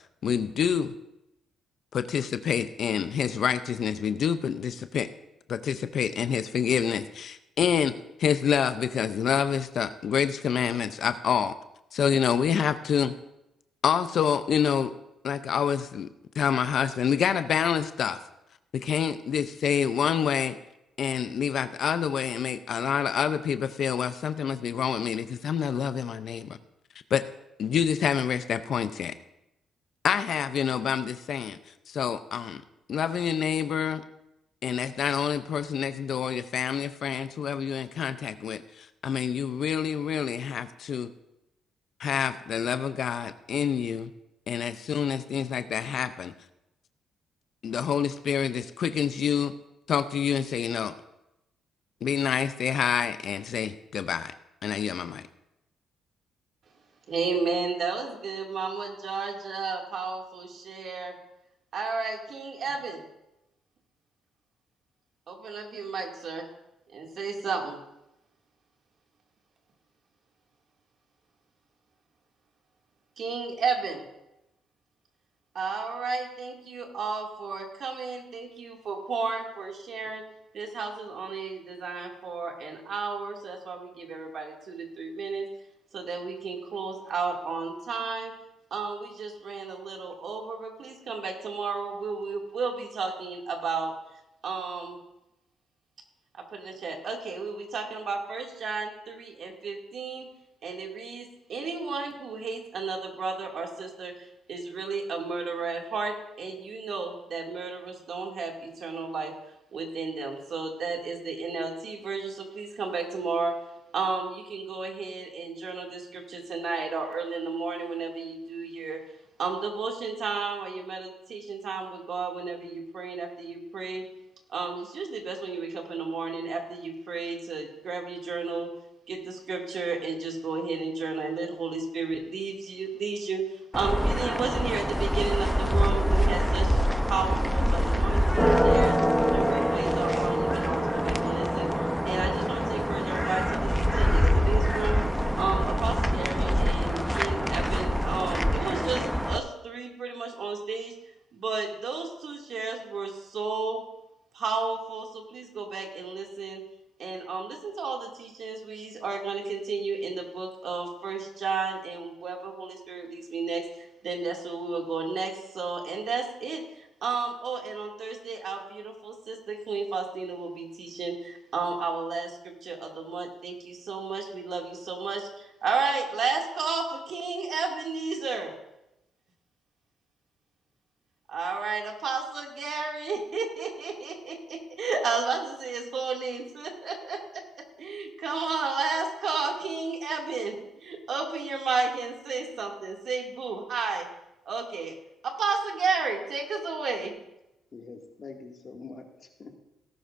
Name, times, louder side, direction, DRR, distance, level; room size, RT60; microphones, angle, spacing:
voice 1, 0.2-0.9 1.9-5.1 5.5-11.5 11.9-13.1 13.8-14.9 15.2-16.1 16.4-18.2 18.7-20.6 21.0-26.6 27.1-27.2 27.6-29.1 30.0-31.6 31.9-32.6 32.9-34.0 34.6-41.1 42.0-44.1 44.5-46.3 47.6-49.5 49.9-50.9 52.0-54.3 54.6-55.2, left 8 dB, 60° left, 11 dB, 0.5 m, -27 dB
voice 2, 57.1-61.1 61.7-63.0 65.3-66.5 66.9-67.8 73.2-74.0 75.5-80.2 80.5-85.5 85.9-88.3 88.7-93.9 94.4-95.0 96.5-100.3 100.6-109.3 109.7-113.6 113.9-119.0 119.4-124.1 124.5-128.7 129.1-139.0 139.3-141.7 142.0-145.0 145.4-150.9 151.3-153.8 154.3-156.6 157.0-178.5 181.3-187.4 187.8-194.1 194.5-195.0 195.2-197.1, right 4 dB, 60° right, 1 dB, 2.3 m, -33 dB
sound 1, 133.7-149.4, equal, ahead, 0.6 m, -25 dB
voice 3, 197.7-199.6, left 4 dB, 45° left, 1 dB, 2.1 m, -44 dB
18.0 x 11.5 x 2.6 m, 0.89 s
cardioid pair, 90°, 0 cm